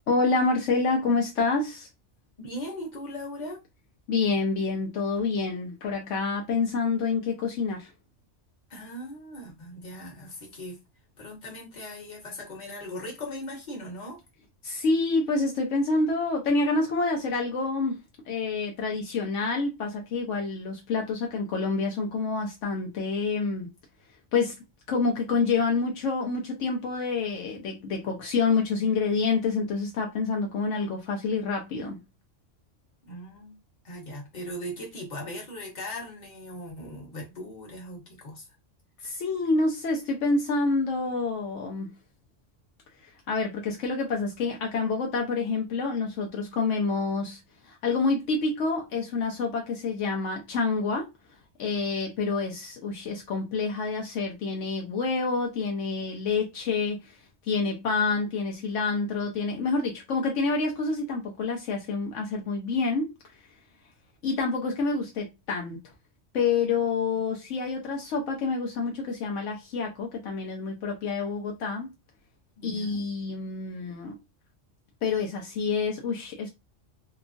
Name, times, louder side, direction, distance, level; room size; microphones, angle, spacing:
voice 1, 0.1-1.9 4.1-7.9 14.6-18.0 18.3-23.7 24.3-24.6 24.9-32.0 39.0-42.0 43.0-51.1 51.6-57.2 57.4-63.1 64.2-65.8 66.3-71.9 72.6-74.1 75.0-76.5, left 4 dB, 75° left, 1.0 m, -27 dB
voice 2, 2.4-3.6 8.7-10.8 11.2-14.2 33.0-33.6 33.8-38.5 72.6-73.0, left 1 dB, 40° left, 1.1 m, -39 dB
2.9 x 2.3 x 2.4 m
omnidirectional pair, 1.3 m